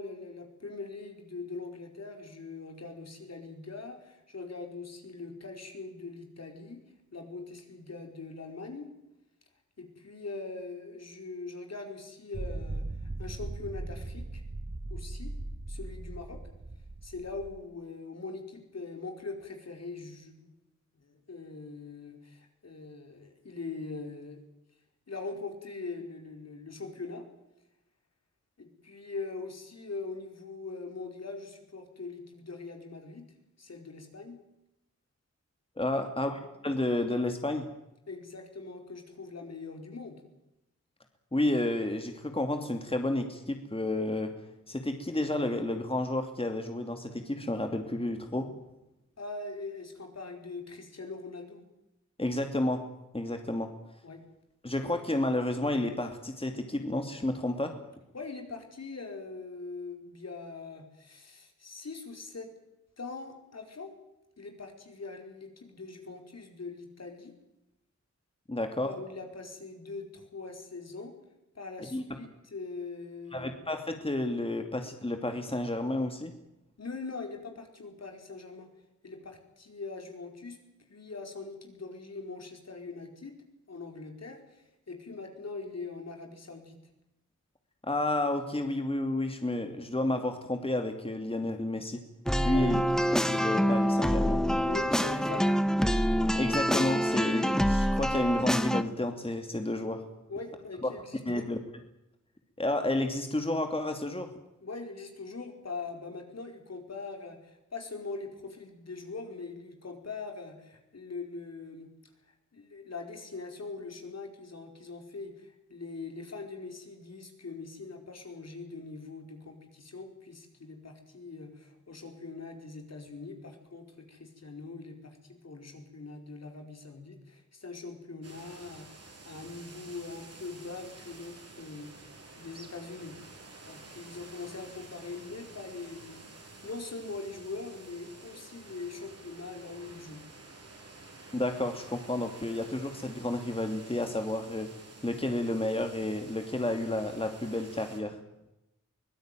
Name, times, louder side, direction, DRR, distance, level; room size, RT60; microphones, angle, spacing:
voice 1, 0.0-6.8 7.1-8.9 9.8-12.9 13.2-14.4 14.9-15.3 15.7-16.4 17.0-20.5 21.0-24.4 25.1-27.3 28.6-33.2 33.6-34.4 36.2-36.4 38.1-40.2 49.2-51.6 54.0-54.2 58.1-62.5 63.0-63.9 64.4-67.3 68.8-71.1 71.5-73.5 76.8-78.7 79.0-80.6 80.9-83.4 83.7-86.8 92.5-93.1 94.7-95.5 100.3-101.5 104.6-111.9 112.3-133.2 133.6-140.2, left 3 dB, 60° left, 4 dB, 4.8 m, -42 dB
sound 1, 12.3-17.6, right 2 dB, 30° right, 1.5 m, -38 dB
voice 2, 35.8-37.7 41.3-44.3 44.7-48.5 52.2-52.8 53.1-53.7 54.6-57.8 68.5-68.9 71.9-72.0 73.3-76.3 87.8-92.0 92.4-92.8 93.3-94.4 96.4-100.0 100.8-100.9 101.3-101.6 102.6-104.3 141.3-144.7 145.0-148.2, left 1 dB, 20° left, 6 dB, 2.7 m, -31 dB
sound 2, 92.3-98.8, equal, ahead, 1.4 m, -26 dB
sound 3, 128.2-148.0, right 3 dB, 55° right, 6.6 m, -50 dB
23.5 x 17.0 x 9.3 m, 0.90 s
cardioid pair, 55°, 29 cm